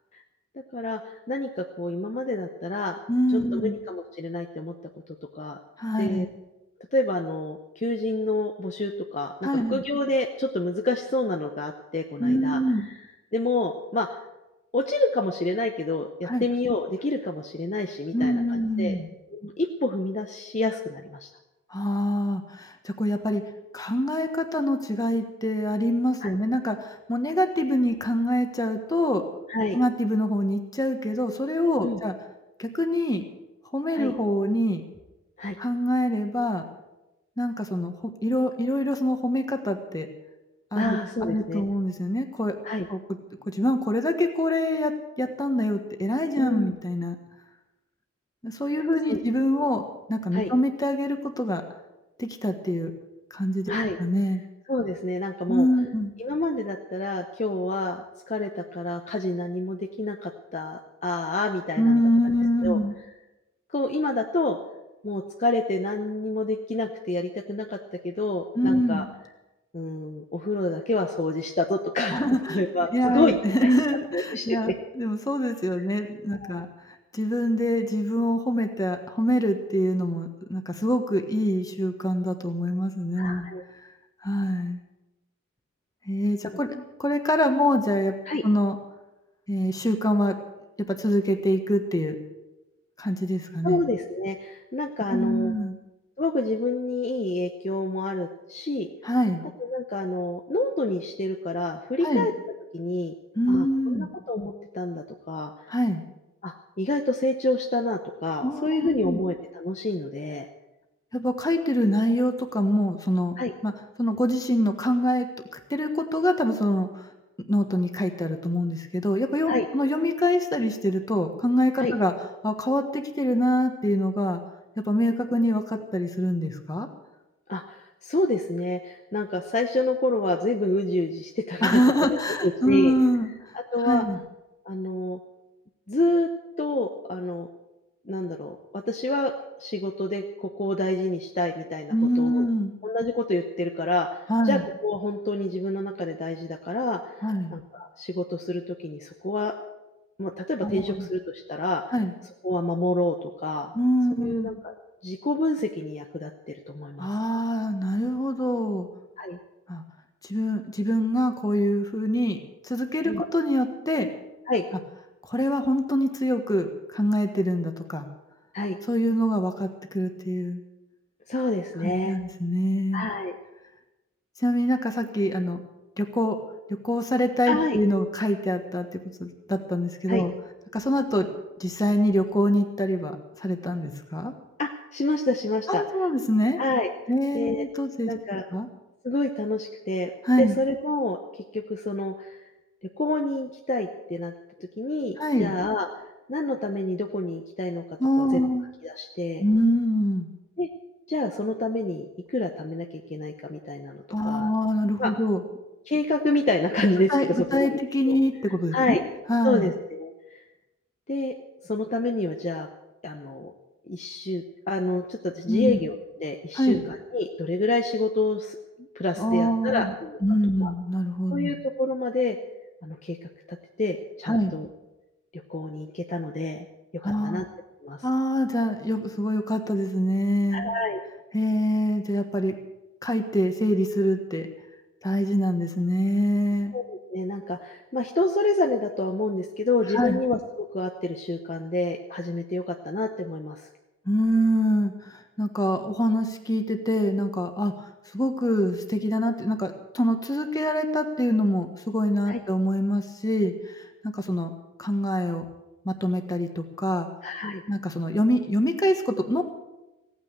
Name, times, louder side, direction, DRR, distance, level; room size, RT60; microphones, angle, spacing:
voice 1, 0.5-3.0 3.3-4.7 5.3-5.6 6.0-6.3 6.9-12.9 13.3-14.2 14.7-18.9 19.3-21.3 26.2-26.4 29.5-29.8 31.8-32.0 33.9-34.1 35.4-35.6 40.8-41.6 42.6-42.9 46.4-46.7 49.1-49.2 49.5-49.6 50.3-50.5 53.7-54.0 54.7-55.7 56.2-62.0 62.6-62.8 63.7-64.6 65.0-67.8 68.0-69.0 69.7-73.7 74.1-74.6 76.4-76.6 83.1-83.6 86.4-86.6 88.3-88.4 93.6-95.5 96.2-98.9 99.6-102.3 102.7-103.1 103.5-105.5 106.4-110.5 113.4-113.5 119.5-119.7 121.8-121.9 127.5-132.9 133.5-134.0 134.7-135.2 135.9-136.3 136.6-137.5 138.1-139.3 139.6-142.4 142.8-149.5 150.2-151.8 152.4-153.7 154.2-154.5 155.0-157.1 159.2-159.4 163.0-163.2 164.5-164.6 168.5-168.8 171.3-172.2 172.9-173.3 177.5-177.8 180.1-180.2 184.6-185.8 186.6-186.9 187.3-187.6 188.1-188.4 189.0-190.1 190.4-191.2 191.5-192.4 193.0-194.3 194.6-196.0 196.3-197.8 198.2-198.5 198.8-199.4 200.6-200.7 201.1-204.5 205.0-205.1 205.9-207.8 208.0-208.1 208.7-209.0 209.4-210.4 211.1-211.3 211.6-212.7 213.0-213.5 213.9-215.9 216.2-218.6 218.9-220.2 220.6-220.7 221.3-222.4 222.8-223.2 223.8-224.7 225.5-226.6 227.0-227.4 227.8-228.0 230.5-231.0 236.7-243.7 252.3-252.4 257.2-257.6, left 2 dB, 35° left, 4 dB, 0.8 m, -28 dB
voice 2, 3.1-3.8 5.8-6.3 9.4-9.8 12.2-12.9 16.2-16.4 18.1-19.1 21.7-23.4 23.7-29.2 29.7-32.1 32.6-33.2 33.7-34.8 35.6-36.6 37.4-40.1 40.7-42.5 42.9-43.0 43.5-44.9 45.2-47.1 48.4-49.8 50.1-51.6 52.2-52.9 53.3-54.4 55.5-56.1 61.8-62.9 68.5-69.1 72.1-72.6 72.9-76.7 77.1-83.5 84.2-84.8 86.1-88.1 88.4-88.7 89.5-90.3 90.9-92.1 93.0-93.8 95.1-95.7 99.0-99.4 102.0-102.3 103.3-104.1 105.7-106.0 108.4-109.2 111.1-113.4 113.6-113.7 114.0-115.3 115.7-117.1 117.5-122.1 122.4-124.4 124.8-126.9 131.6-133.5 133.8-134.2 141.9-142.7 144.3-144.6 147.2-147.5 150.6-151.1 151.9-152.1 153.7-154.5 157.0-158.9 159.7-159.8 160.2-162.4 162.6-164.1 165.3-166.7 166.9-168.1 168.9-170.6 171.8-173.1 174.4-175.6 176.0-176.4 176.8-180.3 180.7-181.3 181.6-184.3 185.7-186.6 187.1-188.1 188.5-188.7 190.2-190.6 195.2-195.5 198.0-198.6 199.4-200.3 204.1-205.4 207.1-209.0 209.3-209.7 215.5-215.8 216.5-216.8 219.2-219.9 220.2-221.5 224.3-224.5 227.0-227.4 228.0-230.7 231.3-232.6 233.0-234.5 235.0-236.7 239.9-240.2 244.1-247.7 248.1-254.5 254.8-255.4 255.8-257.1 257.7-259.4, equal, 20° left, 6 dB, 1.3 m, -25 dB
17.0 x 9.2 x 8.0 m, 1.0 s
head